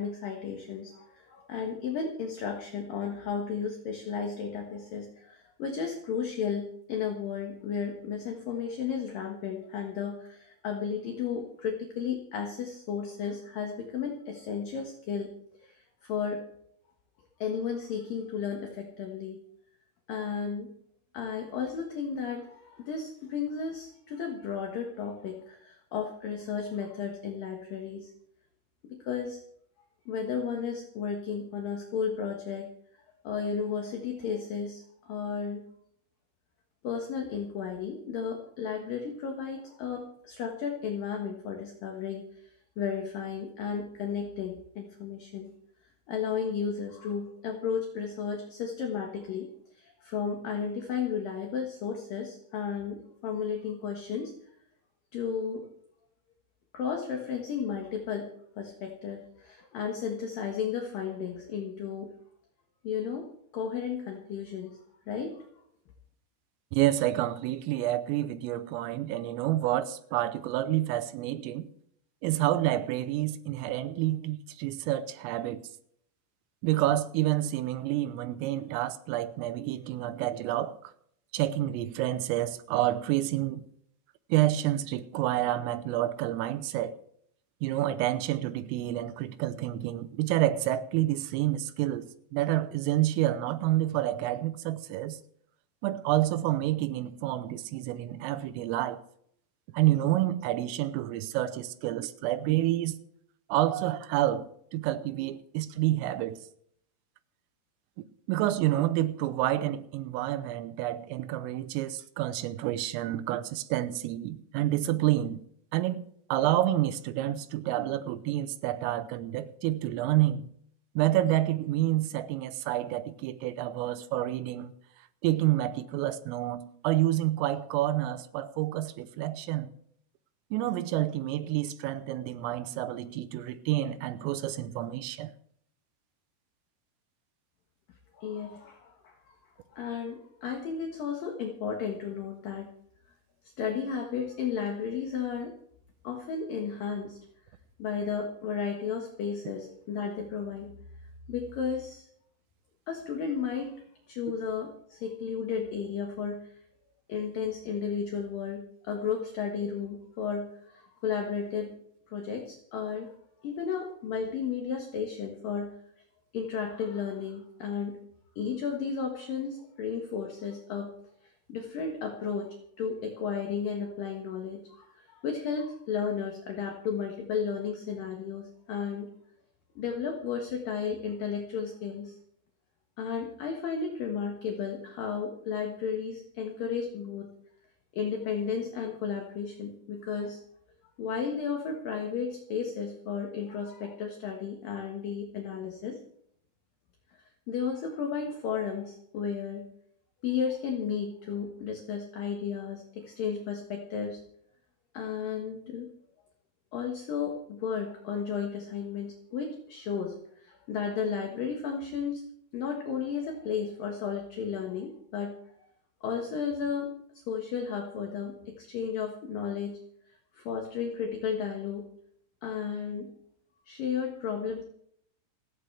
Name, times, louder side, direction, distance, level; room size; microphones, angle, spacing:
voice 1, 0.0-15.3 15.6-16.4 17.4-19.4 20.1-20.7 21.1-28.1 28.9-29.4 30.1-32.7 33.2-35.6 36.8-45.5 46.1-49.5 49.7-54.3 55.1-55.7 56.7-58.3 58.6-62.1 62.8-63.3 63.5-64.8 65.1-65.5 138.1-139.2 139.7-142.7 143.6-145.5 146.0-147.2 147.8-150.7 151.3-152.1 152.9-153.7 154.1-156.4 157.1-161.8 162.1-163.1 163.4-165.7 166.3-168.0 168.4-170.9 171.2-179.1 179.8-182.2 183.0-187.3 187.9-190.4 191.0-196.0 197.5-199.7 200.2-204.2 204.9-205.9 206.7-212.2 212.5-215.3 216.0-216.9 217.3-219.8 220.3-221.9 222.4-223.1 223.7-224.6, left 6 dB, 65° left, 2.4 m, -33 dB
voice 2, 66.7-71.7 72.2-75.6 76.6-80.9 81.3-83.6 84.3-87.0 87.6-95.2 95.8-99.0 99.7-103.0 103.5-106.4 108.3-115.4 115.7-120.5 121.0-124.7 125.2-129.7 130.5-135.3, right 14 dB, 80° right, 3.4 m, -28 dB
28.0 x 9.9 x 3.3 m
omnidirectional pair, 6.0 m